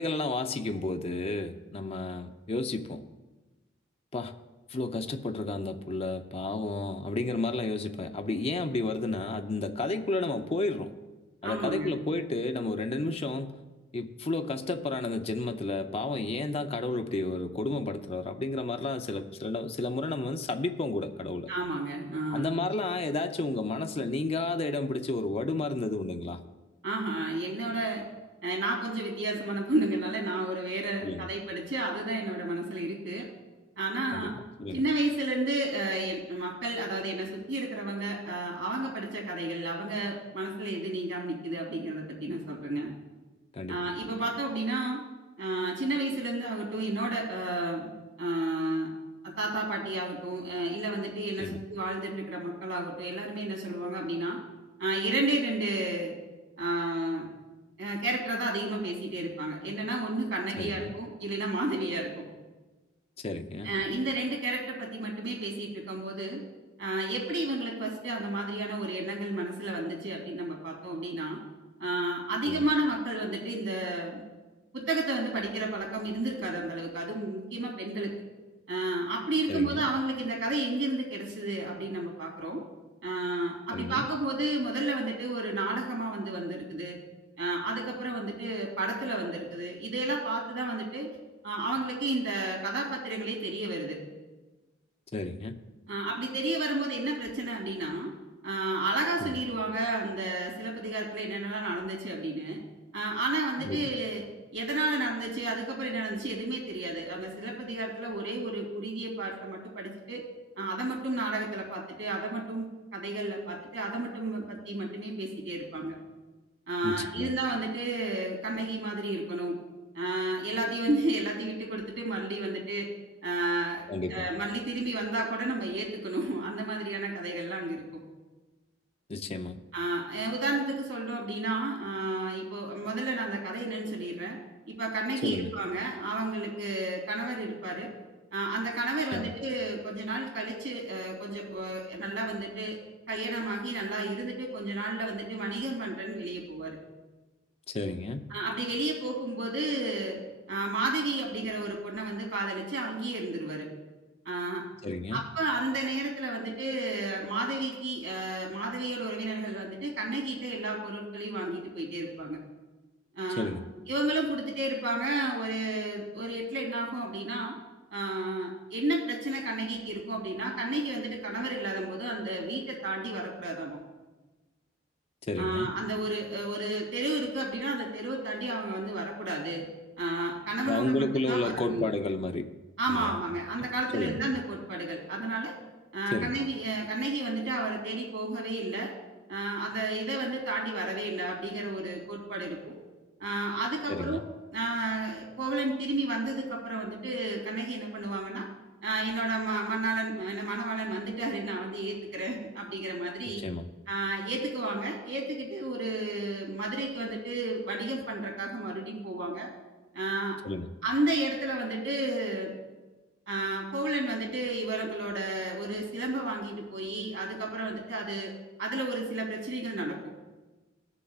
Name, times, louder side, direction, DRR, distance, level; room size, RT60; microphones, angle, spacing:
voice 1, 0.0-3.0 4.1-4.3 4.7-10.9 11.4-13.6 13.9-21.5 22.3-26.4 31.0-31.3 34.1-34.3 34.6-34.8 43.5-43.8 51.4-51.6 60.5-60.9 63.2-63.7 72.4-72.7 79.5-79.8 83.7-84.1 95.1-95.6 99.2-99.3 103.6-103.8 116.8-117.3 123.9-124.3 129.1-129.6 135.2-135.5 139.1-139.3 147.7-148.3 154.8-155.3 163.4-163.6 175.2-175.7 180.7-182.5 182.9-183.2 183.9-184.2 186.1-186.4 193.9-194.2 203.4-203.7 210.4-210.7, left 2 dB, 35° left, 7 dB, 0.5 m, -32 dB
voice 2, 11.4-11.9 21.5-22.5 26.8-28.0 28.4-33.3 33.8-34.3 34.7-42.9 43.7-45.0 45.4-47.9 48.2-48.9 49.2-54.4 54.8-56.1 56.6-57.3 57.8-62.2 63.6-66.4 66.8-71.4 71.8-74.2 74.7-78.1 78.7-82.6 83.0-87.0 87.4-91.1 91.4-94.0 95.9-98.1 98.4-102.6 102.9-104.2 104.5-110.2 110.6-115.9 116.7-119.6 119.9-122.9 123.2-127.8 129.7-134.4 134.7-137.9 138.3-142.8 143.1-146.8 148.3-150.2 150.5-153.7 154.2-154.6 155.1-162.4 163.2-163.5 163.9-167.5 167.9-173.8 175.4-179.6 180.0-181.9 182.8-185.5 185.9-188.9 189.3-192.8 193.2-194.2 194.5-198.5 198.8-203.4 203.9-209.5 209.9-210.4 210.8-212.5 213.3-218.3 218.6-220.0, right 2 dB, 85° right, -2 dB, 2.9 m, -32 dB
19.5 x 6.9 x 2.4 m, 1.2 s
head